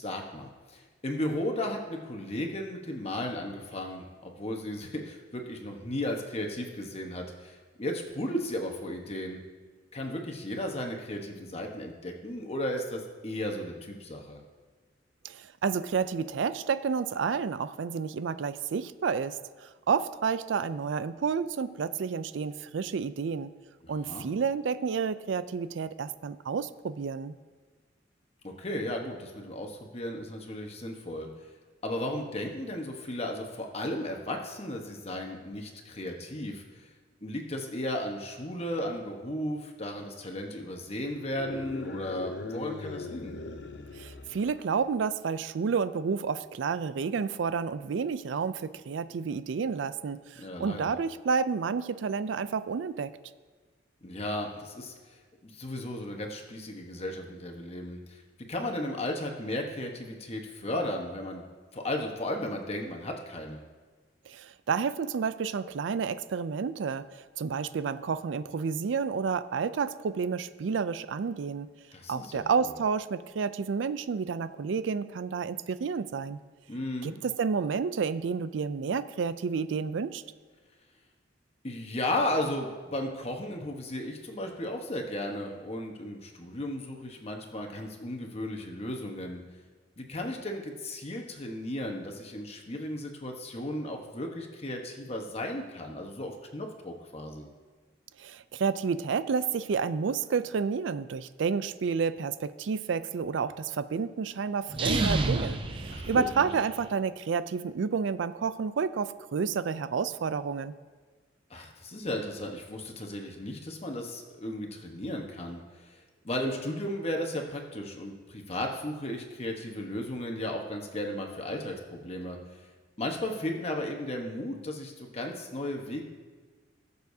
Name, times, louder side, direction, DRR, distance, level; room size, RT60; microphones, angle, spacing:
voice 1, 0.0-9.4 9.9-14.4 23.8-24.2 28.4-31.3 31.8-36.9 37.2-43.3 50.4-50.9 54.0-58.2 58.5-61.4 61.7-63.6 71.9-72.7 76.7-77.1 81.6-89.4 90.0-97.5 105.9-106.5 111.5-116.0 116.2-122.7 123.0-126.0, left 1 dB, 35° left, 3 dB, 1.1 m, -35 dB
voice 2, 15.2-23.5 23.9-27.4 44.0-53.1 64.3-71.7 72.1-76.4 77.0-80.2 98.2-110.7, right 5 dB, 80° right, 14 dB, 0.4 m, -30 dB
sound 1, 41.2-44.9, left 3 dB, 65° left, 0.6 m, -40 dB
sound 2, 104.7-106.8, right 2 dB, 30° right, 0.6 m, -29 dB
19.0 x 6.8 x 2.7 m, 1.4 s
head